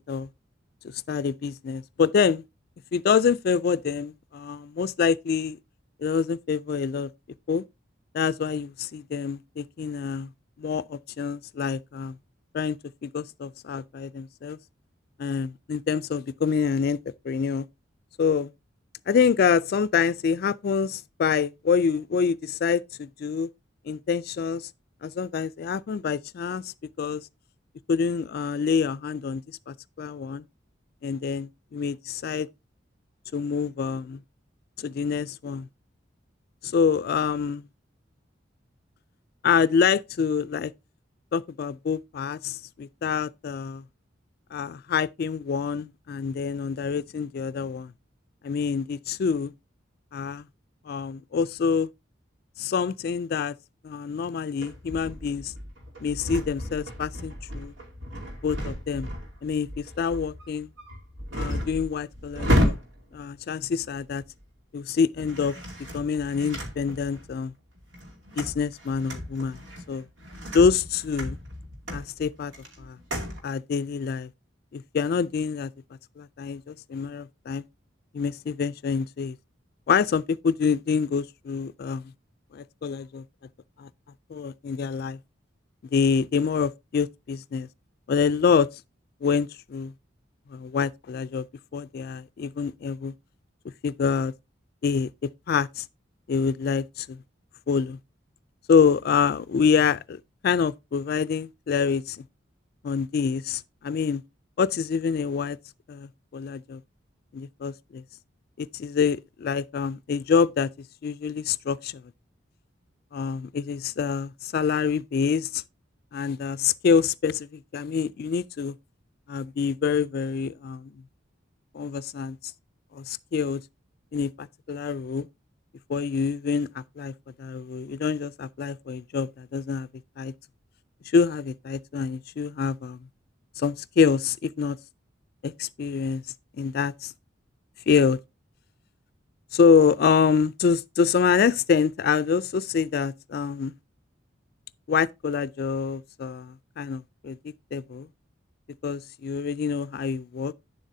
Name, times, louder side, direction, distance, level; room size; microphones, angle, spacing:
voice 1, 0.9-2.4 2.9-5.6 6.0-7.1 7.5-7.6 8.1-10.3 10.6-12.1 12.5-12.8 13.0-14.6 15.2-17.0 17.2-17.7 18.2-18.5 19.1-23.5 23.9-24.7 25.0-27.2 27.9-30.4 31.0-32.5 33.3-34.2 34.8-35.7 36.6-37.6 39.4-40.7 41.3-43.8 44.5-47.9 48.4-49.5 50.1-50.4 50.9-51.9 52.6-53.5 53.8-55.5 56.0-57.7 58.4-59.1 59.4-60.7 61.3-62.8 63.1-64.2 64.7-65.6 65.9-67.5 68.4-69.6 69.9-70.1 70.5-71.4 71.9-72.5 72.8-73.0 73.4-74.3 74.7-75.7 76.2-77.6 78.1-79.4 79.9-82.1 82.5-83.2 83.8-83.9 84.3-85.2 85.9-87.7 88.1-88.7 89.2-89.9 90.5-91.5 91.7-93.1 93.8-94.3 94.8-95.9 96.3-97.2 97.7-98.0 98.7-102.2 102.8-104.2 104.6-105.6 105.9-106.8 107.3-108.0 108.6-110.7 111.0-112.0 113.1-115.6 116.1-118.7 119.3-120.9 121.7-122.4 122.9-123.6 124.1-125.3 125.9-127.1 127.4-129.9 130.2-130.3 131.1-133.0 133.6-134.8 135.4-136.2 136.6-137.1 137.9-138.2 139.5-143.7 144.9-147.4 147.7-148.1 148.8-150.5, left 6 dB, 55° left, 0.3 m, -26 dB
sound 1, 54.6-64.4 65.1-67.3 67.8-73.4, equal, 80° right, 2.4 m, -32 dB
9.8 x 7.4 x 2.7 m
head